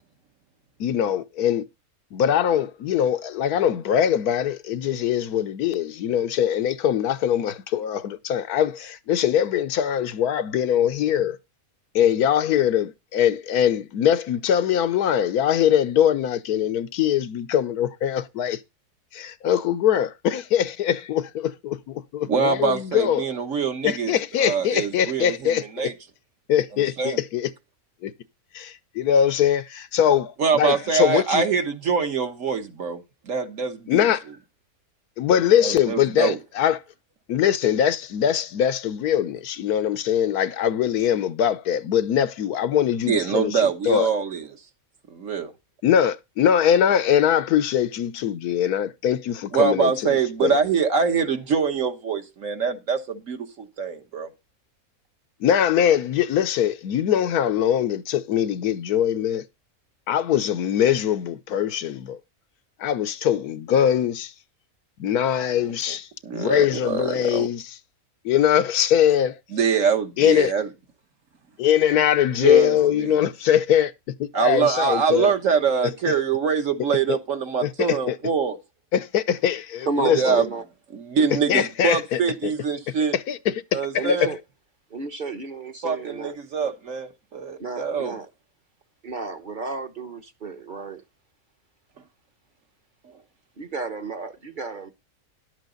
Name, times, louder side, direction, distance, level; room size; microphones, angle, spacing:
voice 1, 0.8-1.6 2.1-11.4 11.9-18.6 19.1-23.2 23.8-25.9 26.5-27.5 28.0-28.1 28.5-31.4 33.9-34.2 35.2-36.8 37.3-44.1 45.8-50.6 55.4-59.5 60.1-62.2 62.8-64.3 65.0-67.6 68.2-69.4 70.2-70.5 71.6-73.9 74.2-75.3 77.1-77.2 77.6-78.2 78.9-80.4 81.5-82.5 83.1-84.3, left 9 dB, 85° left, 1.3 m, -22 dB
voice 2, 22.3-25.9 26.7-27.2 30.4-34.1 35.6-36.4 43.0-44.5 45.1-45.5 49.5-54.3 65.6-65.7 66.2-67.5 69.5-70.7 72.4-73.2 74.3-78.6 80.0-80.5 80.9-83.2 83.7-84.3 85.8-88.2, right 6 dB, 60° right, 1.6 m, -24 dB
voice 3, 79.9-80.6 81.1-81.4 84.0-84.4 84.9-86.3 87.6-88.3 89.0-91.0 93.6-94.9, right 3 dB, 35° right, 1.1 m, -32 dB
11.5 x 8.2 x 3.8 m
omnidirectional pair, 1.6 m